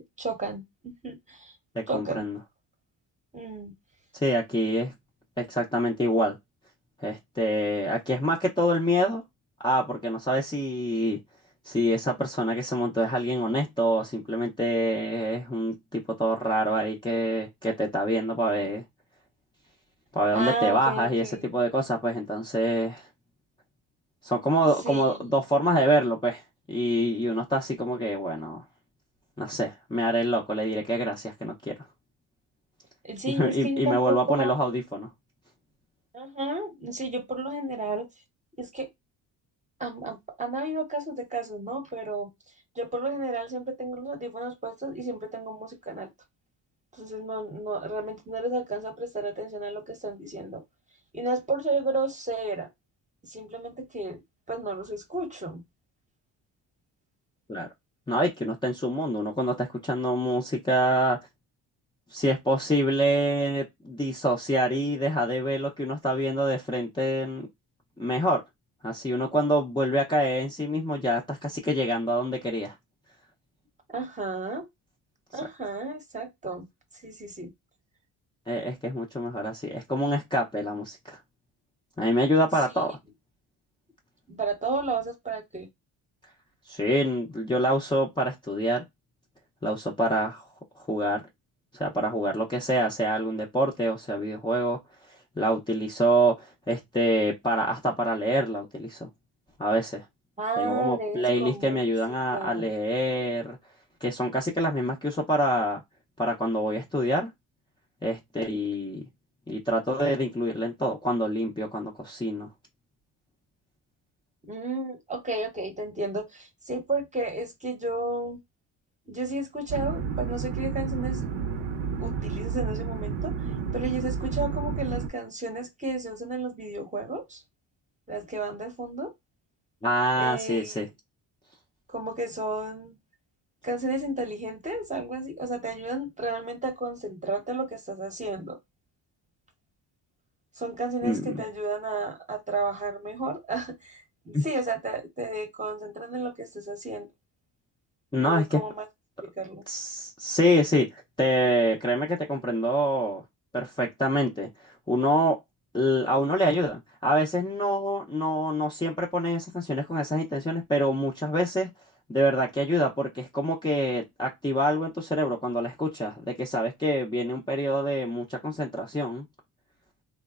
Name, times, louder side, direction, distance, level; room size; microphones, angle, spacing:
voice 1, 0.0-1.5 1.9-2.3 3.3-3.7 20.3-21.5 24.8-25.4 33.0-34.5 36.1-38.1 38.6-38.9 39.8-42.3 42.8-46.1 46.9-50.6 51.1-52.7 53.2-54.2 54.5-55.6 73.9-74.7 75.3-76.7 77.0-77.5 84.3-85.7 100.4-101.8 102.3-102.7 114.5-118.4 119.1-121.2 122.0-123.3 123.7-127.4 128.1-129.1 130.2-130.9 131.9-133.0 133.6-138.6 140.6-147.1 148.2-148.9 149.2-149.6, right 2 dB, 15° right, 0.7 m, -32 dB
voice 2, 1.9-2.4 4.2-4.9 5.4-6.4 7.0-9.2 9.6-11.2 11.7-18.8 20.1-23.1 24.2-26.4 26.7-28.6 29.4-31.7 33.4-35.1 57.5-57.7 58.1-61.2 62.1-67.5 68.0-68.4 68.8-72.7 78.5-81.2 82.0-82.9 86.7-88.8 89.6-90.4 90.9-91.2 91.7-94.8 95.4-99.1 99.6-100.0 100.6-103.6 104.0-105.8 106.2-107.3 108.0-109.0 109.5-112.5 129.8-130.9 141.0-141.4 144.3-144.4 148.1-148.6 149.7-153.2 153.5-155.4 155.7-161.7 162.1-169.2, equal, 10° left, 0.5 m, -26 dB
sound 1, 119.7-125.1, right 6 dB, 80° right, 0.6 m, -31 dB
3.0 x 2.0 x 2.3 m
cardioid pair, 85°, 42 cm